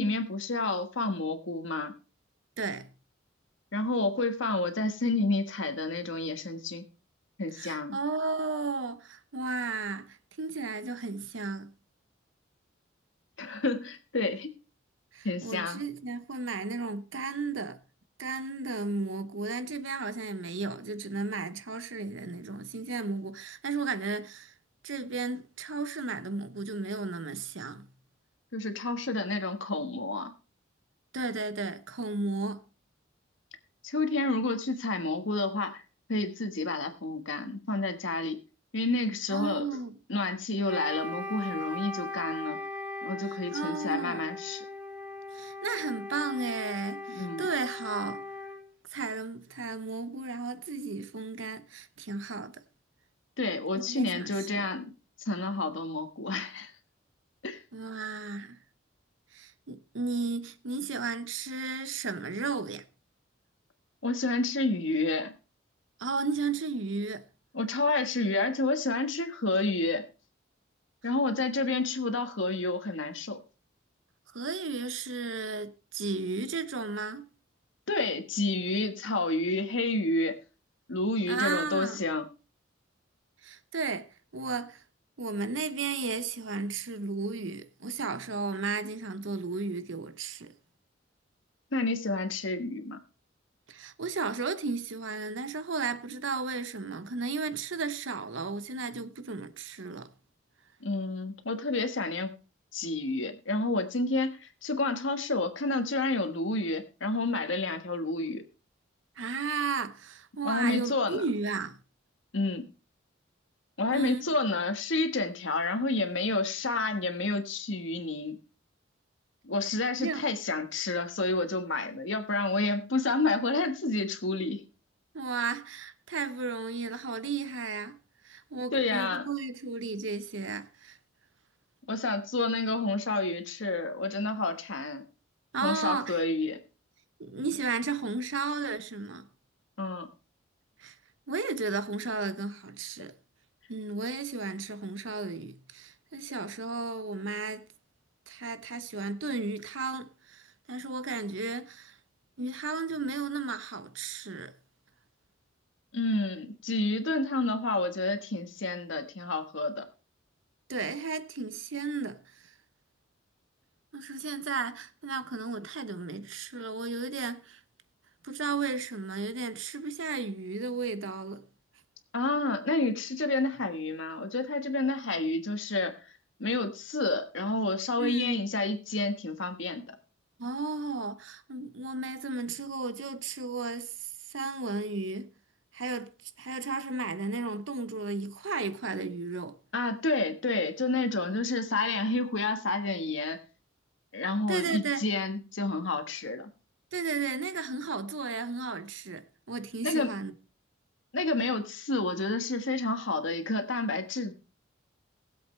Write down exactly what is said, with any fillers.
里面不是要放蘑菇吗？对。然后我会放我在森林里采的那种野生菌，很香。哦，哇，听起来就很香。对，很我香。之前会买那种干的干的蘑菇，但这边好像也没有，就只能买超市里的那种新鲜蘑菇。但是我感觉这边超市买的蘑菇就没有那么香。就是超市的那种口蘑。对对对，口蘑。秋天如果去采蘑菇的话，可以自己把它风干，放在家里，因为那个时候哦暖气又来了，蘑菇很容易就干了，然后就可以存起来慢哦，慢吃。那很棒哎，嗯，对，好，采了采了蘑菇，然后自己风干，挺好的。对，我我也去年就这想试。样存了好多蘑菇。哇，你你你喜欢吃什么肉呀？我喜欢吃鱼，哦，你喜欢吃鱼。我超爱吃鱼，而且我喜欢吃河鱼。然后我在这边吃不到河鱼，我很难受。河鱼是鲫鱼这种吗？对，鲫鱼、草鱼、黑鱼、鲈鱼这种都啊，行。对，我我们那边也喜欢吃鲈鱼。我小时候，我妈经常做鲈鱼给我吃。那你喜欢吃鱼吗？我小时候挺喜欢的，但是后来不知道为什么，可能因为吃的少了，我现在就不怎么吃了。嗯，我特别想念鲫鱼。然后我今天去逛超市，我看到居然有鲈鱼，然后我买了两条鲈鱼，啊，哇，我还没有鲈做呢。鱼啊！嗯，我还没嗯，做呢，是一整条，然后也没有杀，也没有去鱼鳞。我实在是这太想吃了，所以我就买了，要不然我也不想买回来自己处理。哇，太不容易了，好厉害呀！我对我不呀，会处理这些。我想做那个红烧鱼吃，我真的好馋红烧哦，河鱼。你喜欢吃红烧的是吗？嗯，我也觉得红烧的更好吃。嗯，我也喜欢吃红烧的鱼。那小时候我妈她她喜欢炖鱼汤，但是我感觉鱼汤就没有那么好吃。嗯，鲫鱼炖汤的话，我觉得挺鲜的，挺好喝的。对，它还挺鲜的。但是现在现在可能我太久没吃了，我有一点不知道为什么有点吃不下鱼的味道了。啊，那你吃这边的海鱼吗？我觉得它这边的海鱼就是没有刺，然后我稍微腌一嗯。下一煎，挺方便的。哦，嗯我没怎么吃过，我就吃过三文鱼，还有还有超市买的那种冻住了一块一块的鱼肉。啊，对对，就那种，就是撒点黑胡椒，撒点盐，然后一对对对煎就很好吃了。对对对，那个很好做也很好吃，我挺那个喜欢的。那个没有刺，我觉得是非常好的一个蛋白质。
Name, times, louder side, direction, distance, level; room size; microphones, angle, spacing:
voice 1, 0.0-1.9 3.7-6.8 7.4-8.0 13.4-14.5 15.2-15.8 28.5-30.3 33.8-35.8 36.1-38.4 38.7-39.7 40.1-42.6 43.0-44.6 47.1-47.5 53.4-54.9 55.2-56.7 57.4-57.6 64.0-65.3 67.5-70.0 71.0-73.4 77.9-80.4 80.9-82.3 91.7-93.0 100.8-102.4 102.7-108.4 110.4-111.2 112.3-112.7 113.8-118.4 119.4-124.6 128.7-129.3 131.9-135.0 135.6-136.6 139.8-140.1 155.9-159.9 172.1-176.0 176.4-179.8 189.7-193.4 194.1-196.5 199.8-200.1 201.1-204.3, left 2 dB, 80° left, 1.4 m, -30 dB
voice 2, 2.6-2.9 7.5-11.7 15.1-17.8 18.2-24.5 24.8-27.8 31.1-32.6 39.3-40.0 43.5-44.2 45.3-48.2 48.9-52.6 53.7-54.7 57.7-58.6 59.3-62.8 66.0-67.2 74.3-77.3 81.3-82.0 83.4-84.8 85.2-90.5 93.7-100.1 109.2-111.8 113.9-114.2 120.0-120.2 125.1-128.0 128.2-131.0 135.5-136.2 137.2-139.3 140.8-140.9 141.3-143.1 143.7-147.7 148.3-152.0 152.4-154.5 160.7-162.2 163.9-167.6 168.2-171.4 178.0-178.4 180.4-183.9 184.3-185.3 185.7-186.1 186.4-189.6 194.5-195.1 196.9-200.3, right 4 dB, 80° right, 0.9 m, -34 dB
Wind instrument woodwind instrument, 40.7-48.7, left 2 dB, 5° right, 1.5 m, -39 dB
20.0 x 7.8 x 3.2 m
head